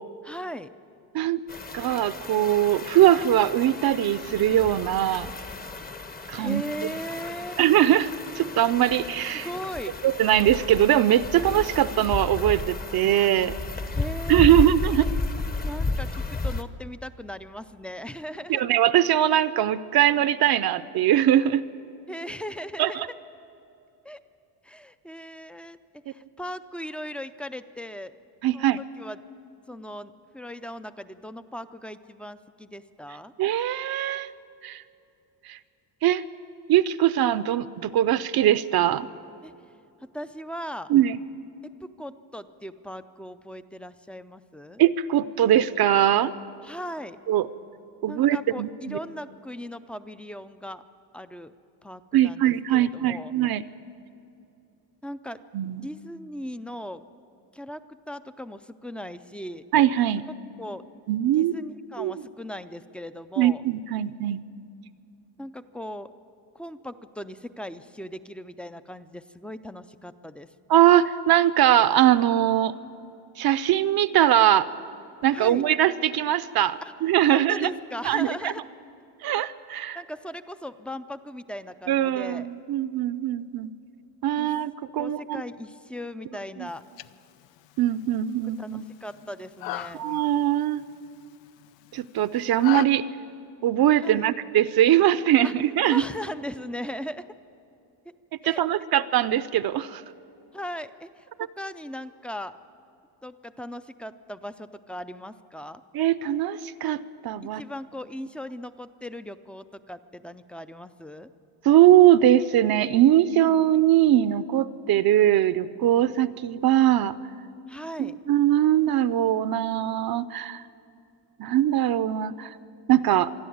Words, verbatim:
はい。なんかこう、ふわふわ浮いたりするようなへ感じ。え、ちょっとあんまりすごい。覚えてないんですけど、でもめっちゃ楽しかったのは覚えてて、へえ、なんか聞くと乗ってみたくなりますね。でもね、私もなんかもう一回乗りたいなっていう。へえ。へえ、え、パークいろいろ行かれて、そのはいはい。時はそのフロリダの中でどのパークが一番好きでした？えー、え、ゆきこさん、ど、どこが好きでした？はえ、私はい。エプコットっていうパークを覚えてらっしゃいます？エプコットですか？はい。お、なん覚えてかこういろんます。な国のパビリオンがあるパークはいなんですけれはいはいども、はいはい。なんかうん、ディズニーのキャラクターとかも少ないし、はいはい。すごくこううディズニー感はん、少ないんですけれどはいも、はいはい。なんかこうコンパクトに世界一周できるみたいな感じですごい楽しかったです。ああ、なんか、あの写真見たら、なんかはい。思い出してきました。あ、本当ですか？なんかそれこそ万博みたいなうん。うん、うん、感じで、うん、うん。いああ、こここう世界も、一周みたいな、うん、うん、うん。すごく楽しかったですね。ああ、ちょっと私あんまり覚えてはい。なくてすいませあ、ん。そうなんですね。めっちゃ楽しかったんですけど。はい。え、他になんか、どっか楽しかった場所とかありますか？えー、楽しかった場所。一番こう印象に残ってる旅行とかって何かあります？そうですね。印象に残ってる旅行先は、はい。あ、なんだろうな。なんだろうな。なんか、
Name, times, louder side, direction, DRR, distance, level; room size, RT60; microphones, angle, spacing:
voice 1, 0.2-0.7 6.4-7.6 9.3-9.9 13.9-14.7 15.6-18.6 22.1-23.0 24.0-24.2 24.6-25.8 26.1-28.1 28.5-29.2 29.7-33.3 39.4-39.5 40.0-40.9 41.8-44.8 46.6-47.2 48.1-50.8 51.1-51.5 51.8-53.3 55.0-55.4 55.7-57.0 57.5-59.6 60.2-60.3 60.6-60.8 61.3-63.6 65.4-66.1 66.5-70.5 75.3-75.7 76.8-76.9 77.3-78.6 79.9-82.5 84.4-84.5 85.0-86.8 88.6-90.1 94.0-94.3 95.4-95.5 95.9-97.2 98.4-98.6 100.5-102.6 103.2-105.8 107.4-111.3 117.7-118.2, equal, 5° left, 12 dB, 0.4 m, -38 dB
sound 1, 1.5-16.6, left 3 dB, 20° left, 0.8 m, -33 dB
voice 2, 1.7-5.3 6.3-6.6 7.6-9.5 10.0-13.5 14.3-15.1 18.5-21.6 22.8-23.1 28.4-28.8 33.4-34.3 34.6-34.8 35.5-35.6 36.0-36.2 36.7-39.1 40.9-41.2 44.8-46.3 47.3-47.5 48.0-49.0 52.1-53.6 55.5-55.9 59.7-60.2 61.1-61.5 62.0-62.1 63.4-64.4 70.7-72.7 73.4-74.7 75.2-77.7 78.0-78.5 79.2-80.0 81.9-83.7 84.2-85.4 86.6-86.7 87.8-88.8 89.9-90.8 91.9-93.0 93.6-96.0 98.4-100.0 105.9-107.6 111.6-117.2 118.0-120.6 121.4-122.5 122.9-123.3, right 12 dB, 55° right, 14 dB, 0.6 m, -21 dB
sound 2, 86.7-92.9, left 14 dB, 85° left, 0.6 m, -39 dB
26.0 x 11.0 x 9.4 m, 2.7 s
cardioid pair, 145°, 43 cm